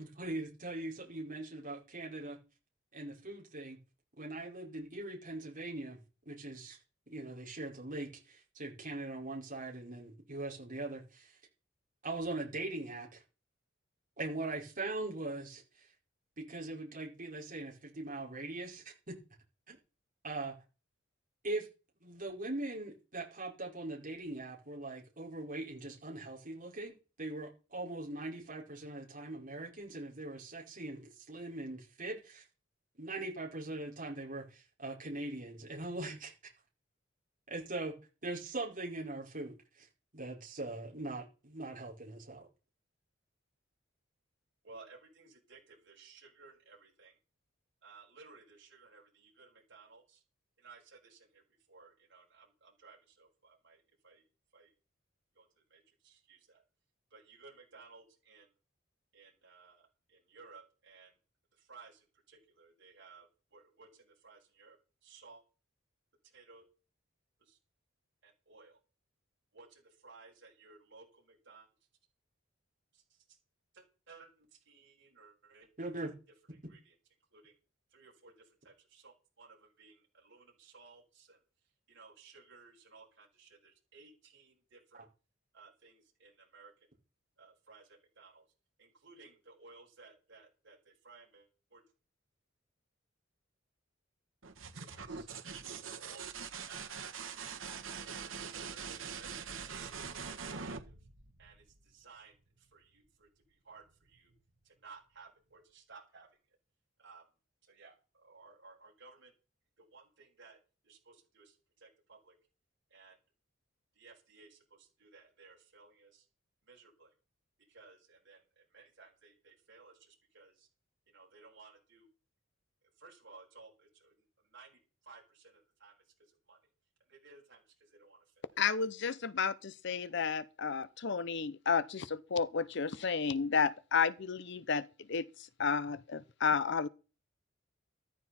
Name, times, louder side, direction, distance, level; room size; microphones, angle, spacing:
voice 1, 0.0-2.4 2.9-3.8 4.2-6.0 6.2-6.8 7.1-11.4 12.0-13.2 14.2-15.9 16.4-19.2 19.7-19.8 20.2-20.6 21.4-21.7 22.0-32.4 33.0-36.3 37.5-37.9 38.2-39.9 40.1-42.4 75.8-76.1, right 2 dB, 45° right, 5.1 m, -41 dB
voice 2, 44.6-47.2 47.8-50.2 50.6-54.3 54.5-54.7 55.3-56.6 57.1-58.5 59.1-61.2 61.5-65.4 66.2-66.7 67.4-67.6 68.2-68.8 69.5-71.7 72.9-73.4 73.7-75.7 76.5-76.9 77.3-77.6 77.9-81.4 81.9-85.0 85.5-86.7 87.4-88.5 88.8-91.8 94.8-95.3 95.8-100.9 101.4-104.3 104.6-106.3 107.0-107.2 107.6-109.3 109.8-110.6 110.8-112.4 112.9-113.2 113.9-116.3 116.6-117.1 117.6-120.7 121.1-122.1 123.0-126.6 127.0-128.4, right 4 dB, 65° right, 7.9 m, -58 dB
sound 1, 94.4-102.0 103.8-104.4, right 6 dB, 90° right, 1.7 m, -43 dB
voice 3, 128.6-134.8 135.1-135.3 135.6-136.9, left 5 dB, 65° left, 0.8 m, -32 dB
14.5 x 14.0 x 4.4 m
head